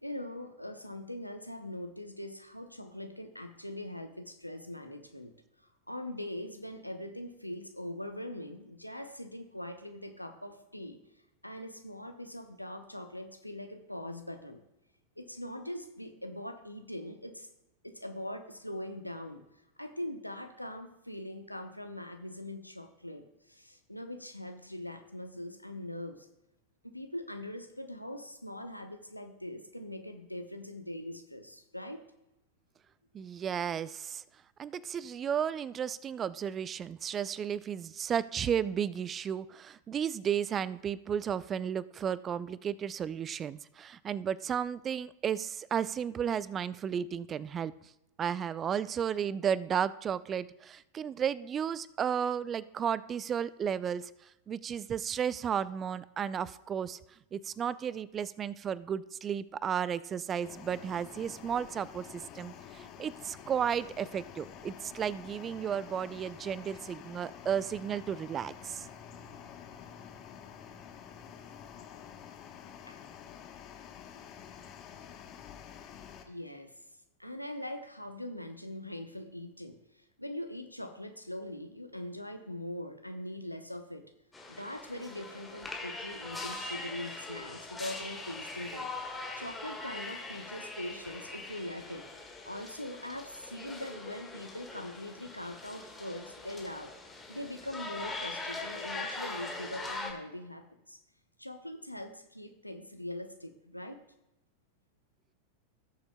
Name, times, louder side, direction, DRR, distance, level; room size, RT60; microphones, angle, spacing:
voice 1, 0.0-5.3 5.6-11.0 11.4-14.6 15.2-17.5 17.8-19.4 19.8-26.3 26.8-32.0 72.8-73.0 74.1-74.2 76.3-76.7 77.2-84.0 84.5-92.0 92.4-96.9 97.3-101.0 101.4-104.0, left 1 dB, 90° left, 6 dB, 0.8 m, -42 dB
voice 2, 33.1-34.2 34.6-47.7 48.2-54.1 54.5-57.0 57.3-68.9, right 8 dB, 25° right, 19 dB, 0.3 m, -33 dB
sound 1, 60.4-76.2, left 8 dB, 35° left, 1.0 m, -49 dB
sound 2, 84.3-100.1, left 3 dB, 10° left, 1.5 m, -42 dB
18.0 x 7.0 x 2.2 m, 0.90 s
figure-of-eight pair, 90°, 0 cm